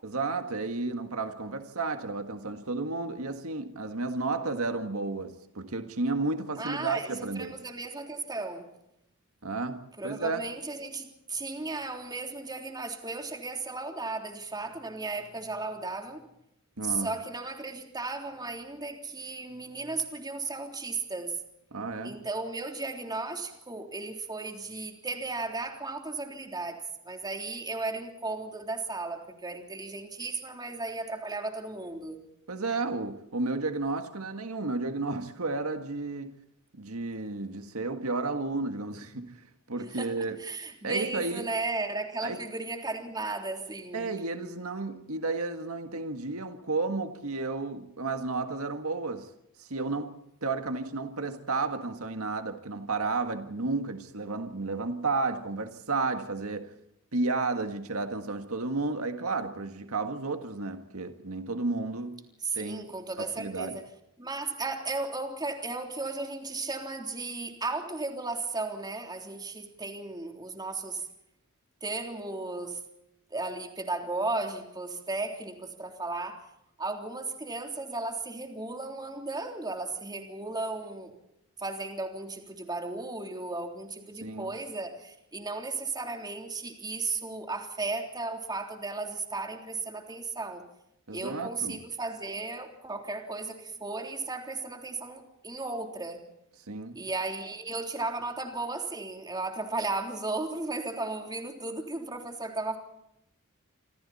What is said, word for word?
Exato, e aí não parava de conversar, tirava a atenção de todo mundo. E assim, as minhas notas eram boas, porque eu tinha muita Ah, facilidade de e aprender. sofremos da mesma questão. Ah, pois é. Provavelmente a gente tinha o mesmo diagnóstico. Eu cheguei a ser laudada, de fato, na minha época já laudavam, só Ah, que não acreditavam ainda que meninas podiam ser autistas. ah, é? Então, o meu diagnóstico, ele foi de T D A H com altas habilidades, mas aí eu era o incômodo da sala, porque eu era inteligentíssima, mas aí atrapalhava todo mundo. Pois é, o, o meu diagnóstico não é nenhum. O meu diagnóstico era de, de, de ser o pior aluno, digamos assim. Porque é isso Bem isso, aí. né? Era aquela Aí figurinha carimbada, É, e assim. eles não, e daí eles não entendiam como que eu, as notas eram boas. Se eu não, teoricamente, não prestava atenção em nada, porque não parava nunca de se levan- me levantar, de conversar, de fazer piada, de tirar a atenção de todo mundo. Aí, claro, prejudicava os outros, né? Porque nem todo mundo Sim, tem com toda certeza. facilidade. Mas é, é o é o que, é o que hoje a gente chama de autorregulação, né? A gente tem os nossos termos ali pedagógicos, técnicos para falar. Algumas crianças elas se regulam andando, elas se regulam fazendo algum tipo de barulho, algum tipo de Sim, coisa, e não necessariamente isso afeta o fato delas estarem prestando atenção. Eu exato. consigo fazer qualquer coisa que for e estar prestando atenção em outra. E Sim. aí eu tirava nota boa, sim. Eu atrapalhava os outros, mas eu estava ouvindo tudo que o professor estava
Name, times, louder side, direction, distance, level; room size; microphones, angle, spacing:
voice 1, 0.0-7.6 9.4-10.4 16.8-17.2 21.7-22.2 32.5-36.4 36.7-40.4 40.8-41.4 42.2-42.4 43.9-49.3 49.6-56.7 57.1-62.2 62.5-62.8 63.2-63.8 84.2-84.5 91.1-91.8 96.7-97.0, right 3 dB, 90° right, 1.8 m, -32 dB
voice 2, 6.6-8.7 10.0-16.2 16.8-21.4 22.0-32.2 39.9-40.1 40.4-44.1 62.4-63.8 64.2-71.1 71.8-72.8 73.3-76.4 76.8-81.1 81.6-90.6 91.1-96.2 96.9-102.8, right 3 dB, 20° right, 3.5 m, -35 dB
27.0 x 26.5 x 4.3 m
head